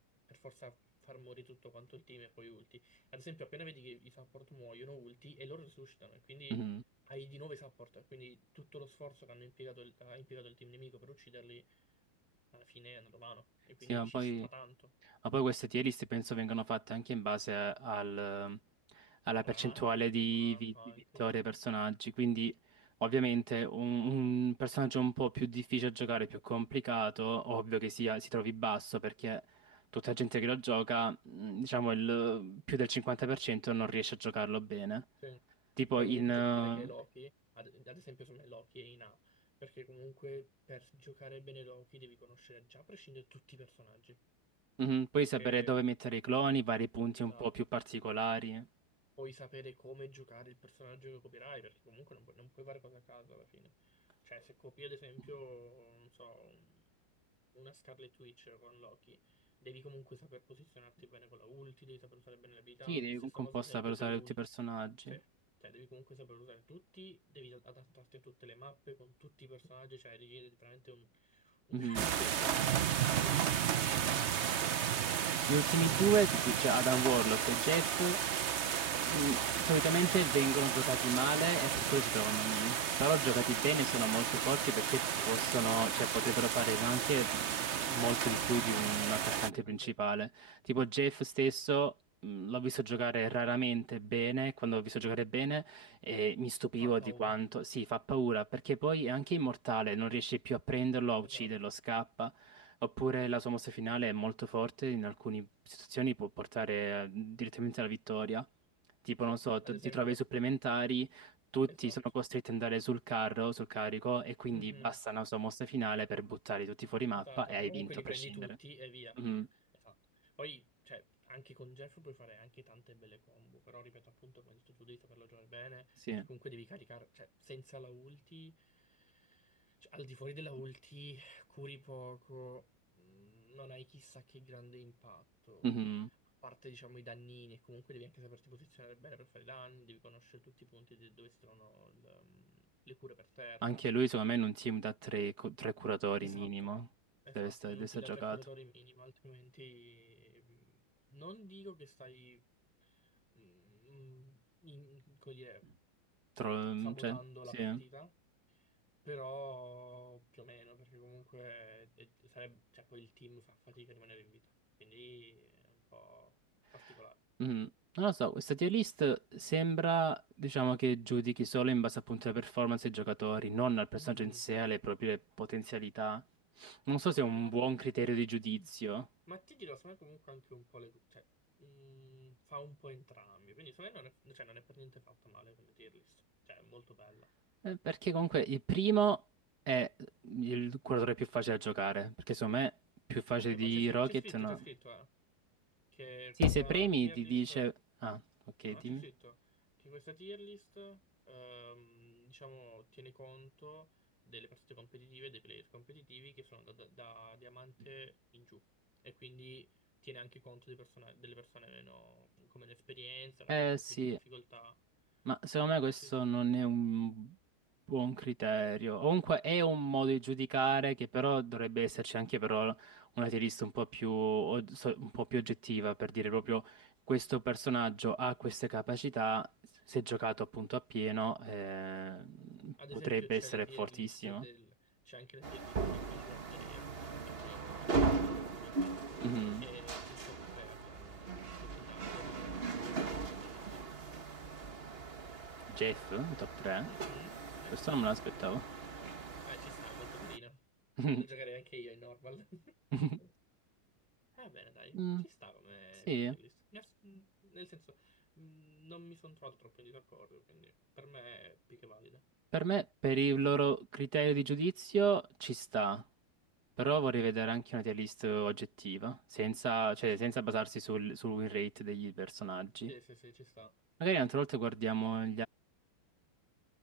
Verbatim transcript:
per forza far morire tutto quanto il team e poi ulti. Ad esempio appena vedi che i support muoiono ulti e loro resuscitano, e quindi mm-hmm. hai di nuovo i support, quindi tutto lo sforzo che hanno impiegato il, ha impiegato il team nemico per ucciderli alla fine è andato vano, e quindi sì, ma, poi, tanto. ma poi queste tier list penso vengano fatte anche in base al, alla percentuale ah, di, ah, vi, di vittorie ai personaggi, quindi ovviamente un, un personaggio un po' più difficile da giocare, più complicato, ovvio che sia, si trovi basso, perché tutta la gente che lo gioca, diciamo il più del cinquanta per cento non riesce a giocarlo bene. Sì. Tipo in... Uh... Loki, ad, ad esempio sono Loki e in A, perché comunque per giocare bene Loki devi conoscere già a prescindere tutti i personaggi. Mm-hmm. Poi sapere e... dove mettere i cloni, vari punti un po' più particolari. Puoi sapere come giocare il personaggio che copierai, perché comunque non puoi, non puoi fare cose a caso alla fine. Cioè se copi ad esempio, non so, una Scarlet Witch con Loki, devi comunque saper posizionarti bene con la ulti, devi saper usare bene le abilità. Sì, devi comunque un po' saper usare tutti i personaggi. Sì. Cioè devi comunque saper usare tutti, devi adattarti a tutte le mappe con tutti i personaggi, cioè richiede veramente un... un mm-hmm. Gli ultimi due, cioè Adam Warlock e Jeff, solitamente vengono giocati male e per quello si trovano meno. Però giocati bene sono molto forti, perché possono, cioè potrebbero fare anche molto di più di un attaccante principale. Tipo Jeff stesso l'ho visto giocare raramente bene, quando l'ho visto giocare bene e mi stupivo di quanto sì, fa paura, perché poi è anche immortale, non riesci più a prenderlo, a ucciderlo, scappa. Oppure la sua mossa finale è molto forte, in alcune situazioni può portare direttamente alla vittoria. Tipo, non so, ti trovi i supplementari, tutti esatto. sono costretti ad andare sul carro, sul carico, e quindi mm-hmm. basta una sua mossa finale per buttare tutti fuori mappa, esatto. e hai vinto a prescindere. Tutti e via. Mm-hmm. Esatto. Poi, cioè, anche con Jeff puoi fare anche tante belle combo, però ripeto appunto, come hai detto tu, devi saperlo giocare bene, sì. comunque devi caricare, cioè senza la ulti, cioè, al di fuori della ulti curi poco, non hai chissà che grande impatto. Mm-hmm. A parte diciamo i dannini, e comunque devi anche saperti posizionare bene per fare i danni, devi conoscere tutti i punti dove si trovano le, le cure per terra. Anche lui secondo me in un team da tre, tre curatori esatto. minimo esatto. deve essere, deve essere giocato. Tre curatori minimo, altrimenti non dico che stai in, in, come dire Tro- cioè, la sì. partita, però più o meno, perché comunque è, sarebbe, cioè poi il team fa fatica a rimanere in vita, quindi po' particolare. Mm, non lo so, questa tier list sembra, diciamo, che giudichi solo in base appunto alle performance dei giocatori, non al personaggio in sé, alle proprie potenzialità. Non so se è un buon criterio di giudizio. Ma ti dirò, secondo me comunque anche un po' le... cioè, mh, fa un po' entrambi, quindi secondo me non è, cioè, non è per niente fatta male per le tier list, cioè è molto bella. Eh, perché comunque il primo è il curatore più facile da giocare, perché secondo me più facile di c'è Rocket scritto, no. C'è scritto, eh. Che sì, se premi ti dice... Ah, ok, no, dimmi. Scritto che questa tier list, ehm, diciamo, tiene conto delle partite competitive, dei player competitivi che sono da, da, da diamante in giù, e quindi tiene anche conto dei person- delle persone meno come l'esperienza, eh, sì. difficoltà. Ma secondo me questo sì. non è un buon criterio. Comunque è un modo di giudicare che però dovrebbe esserci anche però una tier list un po' più un po' più oggettiva, per dire proprio questo personaggio ha queste capacità, se giocato appunto a pieno eh, esempio, potrebbe essere fortissimo. Del, c'è anche la tier list mm-hmm. e Jeff, top tre? Mm-hmm. Questo non me l'aspettavo. Eh, ci sta, molto carino. Devo giocare anche io in normal. Eh bene, dai, mm. ci sta come... Sì. Nel senso, non mi sono trovato troppo in disaccordo, quindi per me è più che valida. Per me, per il loro criterio di giudizio, ci sta. Però vorrei vedere anche una tier list oggettiva, senza, cioè, senza basarsi sul, sul win rate degli personaggi. Sì, sì, sì, ci sta. Magari un'altra volta guardiamo gli altri.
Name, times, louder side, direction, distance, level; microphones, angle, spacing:
voice 1, 0.3-0.8 1.0-6.6 7.1-11.8 12.5-14.9 19.3-19.9 20.3-21.5 35.2-35.4 36.0-44.2 45.4-45.7 47.3-47.5 49.2-56.8 57.5-64.7 65.0-65.3 65.6-74.9 85.1-85.4 89.4-89.9 96.8-97.4 101.2-101.5 109.2-110.2 111.7-111.9 114.5-114.9 117.2-119.2 119.5-132.7 133.0-135.7 136.4-143.9 146.2-146.5 147.2-150.8 151.1-152.4 152.8-153.0 153.3-155.7 156.8-158.1 158.5-158.7 159.0-164.4 164.8-166.3 166.7-167.2 174.0-174.4 177.0-177.5 178.5-178.7 179.3-181.2 181.6-187.3 193.5-195.1 195.9-197.6 198.7-199.4 199.8-203.9 204.3-208.6 209.0-209.7 210.0-214.8 215.8-216.1 232.8-236.9 237.3-239.3 239.6-244.0 246.9-248.0 249.5-250.6 251.1-252.8 253.2-253.3 254.4-262.2 270.0-270.3 272.9-273.7, right 1 dB, 5° left, 3.7 m, -53 dB
voice 2, 6.5-6.8 13.9-14.5 15.2-18.6 19.0-20.7 21.2-22.5 23.0-29.4 29.7-35.0 35.8-36.9 44.8-48.7 62.9-65.2 71.7-72.0 75.5-78.2 79.1-91.9 92.2-108.5 109.0-118.2 119.2-119.5 126.1-126.3 135.6-136.1 143.6-146.9 147.4-148.4 156.4-157.2 157.5-157.8 167.4-176.2 176.6-179.0 187.6-189.2 189.7-189.9 190.2-192.7 193.1-194.6 196.4-197.7 198.0-198.2 198.6-199.0 213.5-214.2 215.3-217.4 217.9-229.5 229.9-234.5 239.2-239.6 245.7-246.9 247.7-248.7 251.0-251.3 252.9-253.2 254.9-255.2 256.1-256.4 262.5-266.0 266.8-272.9 274.0-275.5, right 6 dB, 55° right, 2.1 m, -34 dB
sound 1, 71.9-89.5, right 9 dB, 75° right, 0.6 m, -33 dB
Knock, 196.4-197.3, left 13 dB, 80° left, 0.8 m, -35 dB
sound 2, 235.4-250.4, right 4 dB, 35° right, 1.3 m, -39 dB
omnidirectional pair, 2.2 m